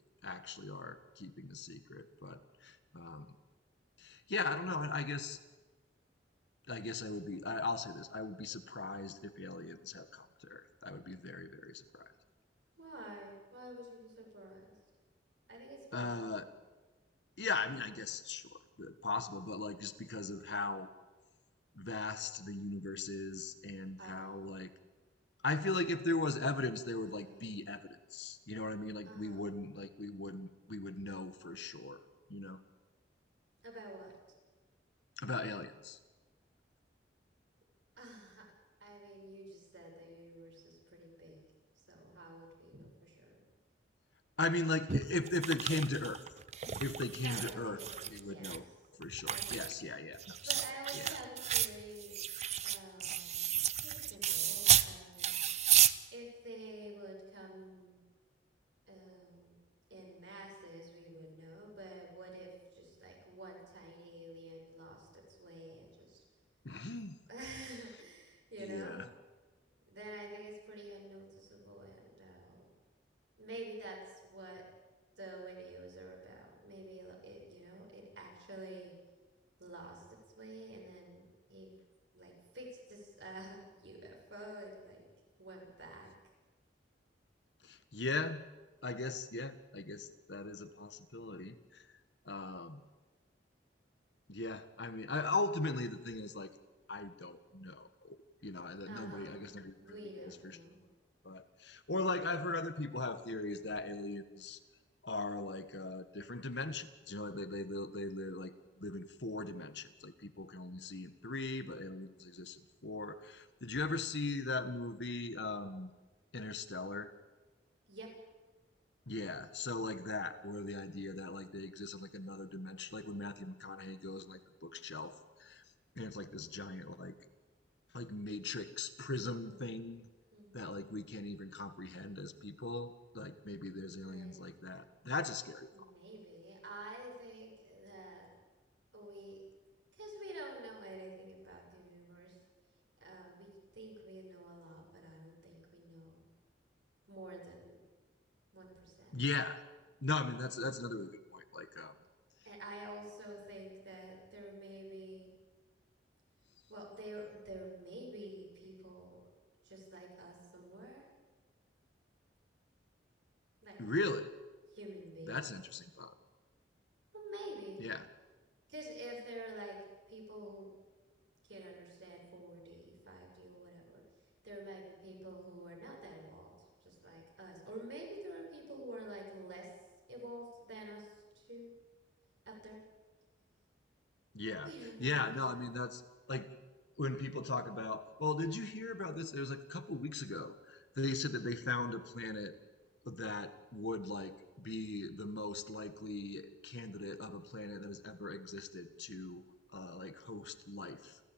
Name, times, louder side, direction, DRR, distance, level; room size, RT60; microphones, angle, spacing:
voice 1, 0.2-3.4 4.0-5.4 6.7-12.1 15.9-16.5 17.4-20.9 21.7-24.7 25.4-32.6 35.2-36.0 44.4-46.2 46.8-48.6 49.0-50.6 50.9-51.2 66.6-67.2 68.6-69.1 87.6-88.4 88.8-91.9 92.2-92.8 94.3-96.6 96.9-100.6 101.2-104.6 105.0-115.9 116.3-117.1 119.1-125.6 125.9-127.1 127.9-130.1 130.5-135.7 149.1-149.6 150.0-151.9 163.8-164.3 165.2-166.1 167.8-168.1 184.3-184.7 185.0-186.0 186.3-186.5 187.0-192.5 193.0-199.4 199.7-201.2, left 3 dB, 75° left, 11 dB, 1.5 m, -39 dB
voice 2, 12.8-14.8 15.5-16.5 24.0-24.6 27.0-27.5 29.1-29.4 33.6-34.2 38.0-38.4 38.8-41.4 41.9-43.3 47.2-48.6 49.2-49.7 50.5-52.2 52.6-55.4 56.1-58.0 58.9-59.6 59.9-66.2 67.3-69.0 69.9-72.7 73.4-74.0 74.2-74.6 75.2-78.9 79.6-80.0 80.4-81.7 82.1-85.1 85.4-86.1 98.9-99.5 99.8-100.8 117.9-118.1 129.2-129.6 130.3-130.8 134.0-134.3 135.7-138.3 138.9-139.4 139.9-142.4 143.0-146.2 147.1-147.7 148.5-149.2 150.4-150.6 152.4-155.3 156.7-159.2 159.6-161.1 163.6-163.8 164.7-165.5 167.1-167.8 168.7-169.8 170.1-170.7 171.5-174.0 174.4-176.5 176.8-179.7 180.1-181.7 182.5-182.8 184.6-185.5, right 1 dB, 80° right, 0 dB, 7.3 m, -50 dB
sound 1, 44.9-47.5 47.8-48.6 49.0-54.9 55.2-55.9, right 10 dB, 40° right, 0.7 m, -32 dB
28.5 x 14.5 x 9.0 m, 1.2 s
head